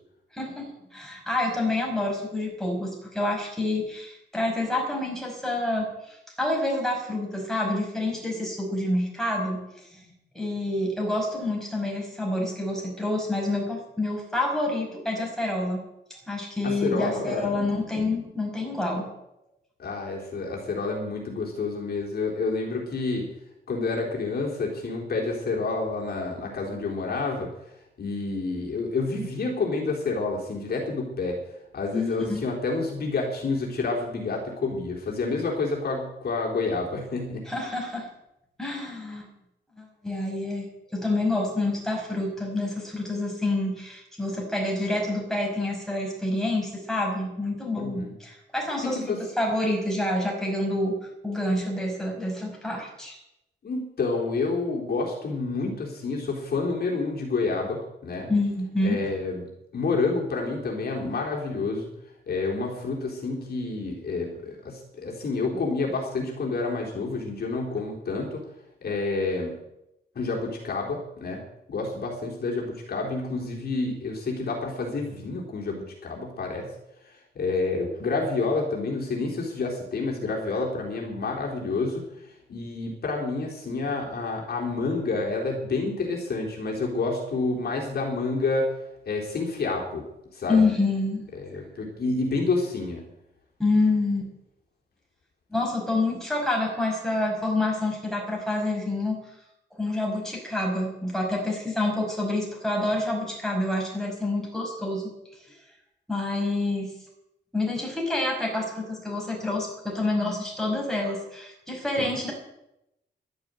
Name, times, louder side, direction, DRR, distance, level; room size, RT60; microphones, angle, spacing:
voice 1, 0.3-10.0 10.3-15.8 16.3-19.1 31.9-32.4 37.5-38.1 38.6-39.3 39.8-53.2 58.3-59.1 90.5-91.2 93.6-94.3 95.5-99.3 99.8-105.1 105.5-105.6 106.1-107.0 107.5-112.3, left 2 dB, ahead, -1 dB, 5.4 m, -28 dB
voice 2, 16.6-17.7 19.8-23.3 23.7-27.5 28.0-31.4 31.7-37.4 47.8-48.1 48.8-49.2 53.6-58.3 58.8-59.4 59.7-61.9 62.3-68.4 68.8-69.6 70.1-71.4 71.7-76.7 77.0-88.8 89.1-90.0 90.3-90.7 91.3-93.0 112.0-112.1, left 3 dB, 55° left, -1 dB, 3.8 m, -29 dB
12.0 x 11.0 x 9.8 m, 0.85 s
wide cardioid pair, 165°, 19 cm